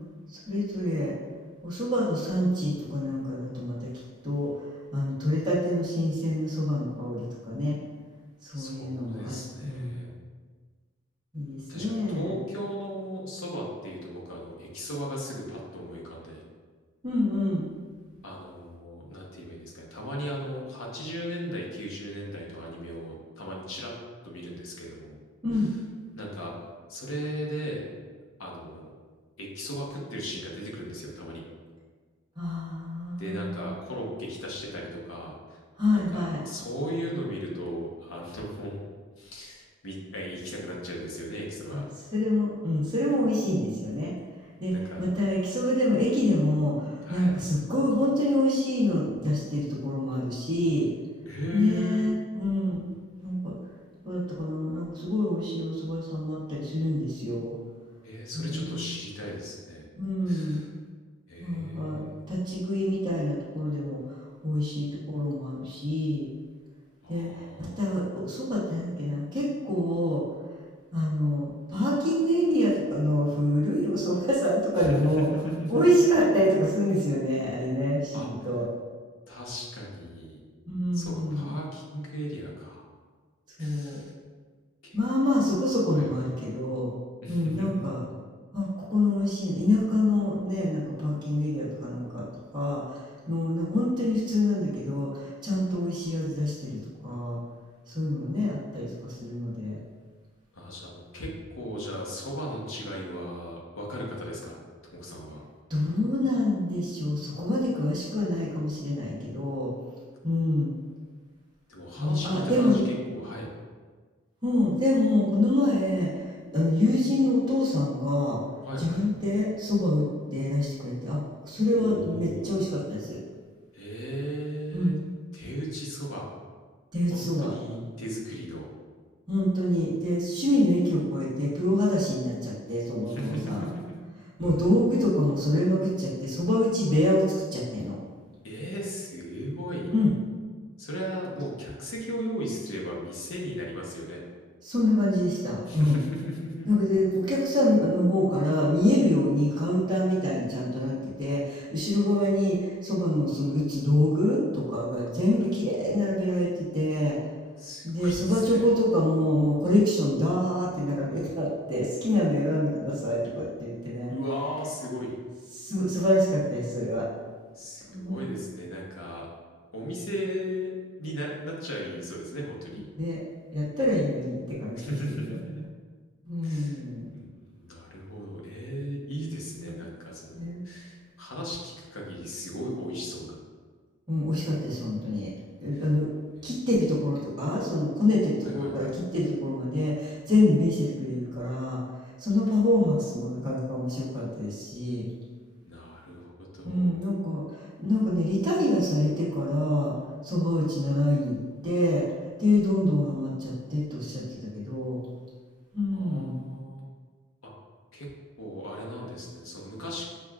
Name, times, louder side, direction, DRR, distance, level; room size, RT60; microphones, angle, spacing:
voice 1, 0.3-1.1 1.6-3.9 4.2-4.5 4.9-7.8 8.4-10.0 11.3-12.3 17.0-17.6 25.4-25.7 32.4-33.7 35.8-36.4 41.7-41.8 42.1-44.1 44.6-50.9 51.5-52.9 53.2-53.5 54.0-57.5 58.3-59.0 59.9-60.6 61.4-66.3 67.1-70.2 70.9-75.3 75.7-78.7 80.7-81.5 83.6-84.0 84.9-86.9 87.3-88.0 88.5-92.3 92.5-93.0 93.3-97.4 97.9-99.8 105.7-109.7 110.2-110.7 112.0-112.8 114.4-118.4 118.8-123.2 124.7-124.9 126.9-127.5 129.3-133.7 134.4-138.0 139.9-140.1 144.6-146.0 146.7-157.2 157.8-164.1 165.5-167.0 167.9-168.3 173.0-173.2 173.5-175.4 176.2-177.1 179.2-179.8 180.3-180.6 184.1-185.3 185.6-186.1 186.4-191.8 192.2-195.0 196.6-199.9 200.2-201.3 201.6-202.0 202.4-205.0 205.7-206.4, left 1 dB, 20° right, -9 dB, 0.9 m, -26 dB
voice 2, 8.5-10.1 11.7-16.4 18.2-23.9 24.2-25.2 25.6-25.7 26.2-26.5 26.9-27.9 28.4-28.9 29.4-31.4 33.2-35.6 35.9-38.8 39.2-41.8 44.7-45.3 47.0-47.4 51.3-52.1 58.0-59.9 60.3-60.7 61.3-62.1 67.0-67.8 74.8-75.0 75.3-76.0 78.1-78.7 79.3-80.4 80.9-82.8 83.6-84.1 84.8-85.0 85.7-86.1 87.2-87.7 100.5-104.6 104.9-105.4 111.7-112.8 113.1-113.5 118.6-119.0 121.7-122.7 123.7-125.0 125.3-126.3 127.1-128.7 133.1-133.8 138.4-139.9 140.8-144.2 145.7-146.7 157.6-158.7 164.1-165.2 167.5-169.3 169.7-170.7 171.0-172.9 174.8-175.6 176.4-176.8 177.1-183.4 185.7-185.8 186.4-186.5 188.4-188.9 195.6-197.0 205.9-206.8 207.4-207.5 207.9-208.1 208.4-210.2, equal, 80° left, -2 dB, 0.8 m, -36 dB
6.2 x 2.3 x 2.3 m, 1.5 s
head